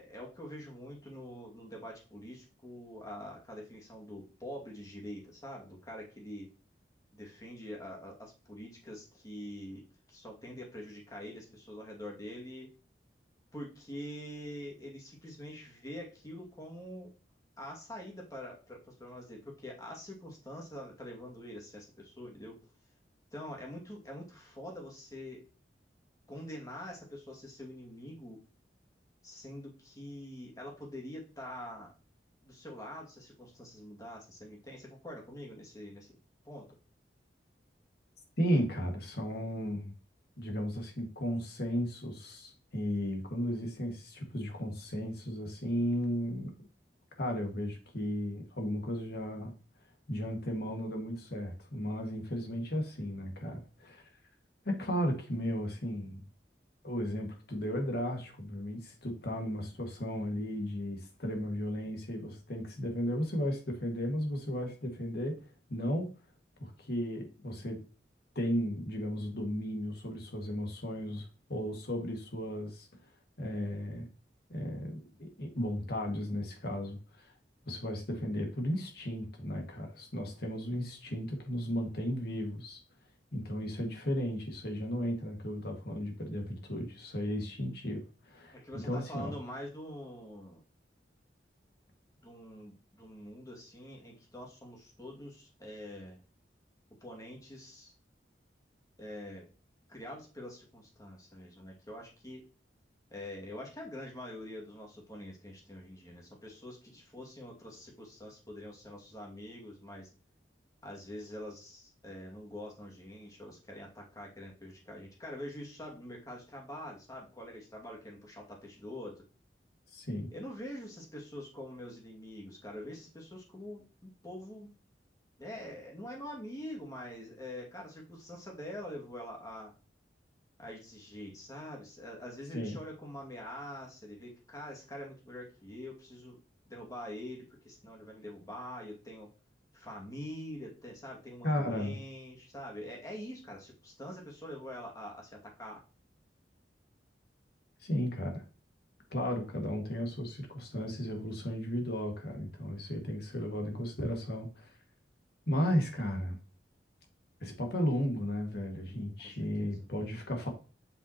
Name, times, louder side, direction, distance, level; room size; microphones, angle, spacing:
voice 1, 0.0-6.5 7.1-9.8 10.1-12.7 13.5-17.1 17.6-22.6 23.3-25.4 26.3-28.4 29.2-31.9 32.4-36.2 36.4-36.7 88.5-90.6 92.2-96.2 97.0-97.9 99.0-99.4 99.9-102.5 103.1-110.1 110.8-119.2 120.3-124.7 125.4-129.7 130.6-136.4 136.7-139.3 139.7-145.8 158.8-159.8, left 1 dB, 20° left, 2.3 m, -45 dB
voice 2, 38.4-39.9 40.4-46.5 47.2-49.5 50.1-54.1 54.7-56.3 56.8-65.4 65.7-66.1 66.6-67.8 68.4-72.9 73.4-74.1 74.5-77.3 77.7-82.8 83.3-88.6 88.8-89.3 119.9-120.3 132.5-132.8 141.4-142.0 147.8-148.4 149.1-154.7 155.5-156.4 157.4-160.5, equal, 60° left, 2.0 m, -35 dB
7.3 x 5.6 x 3.0 m
head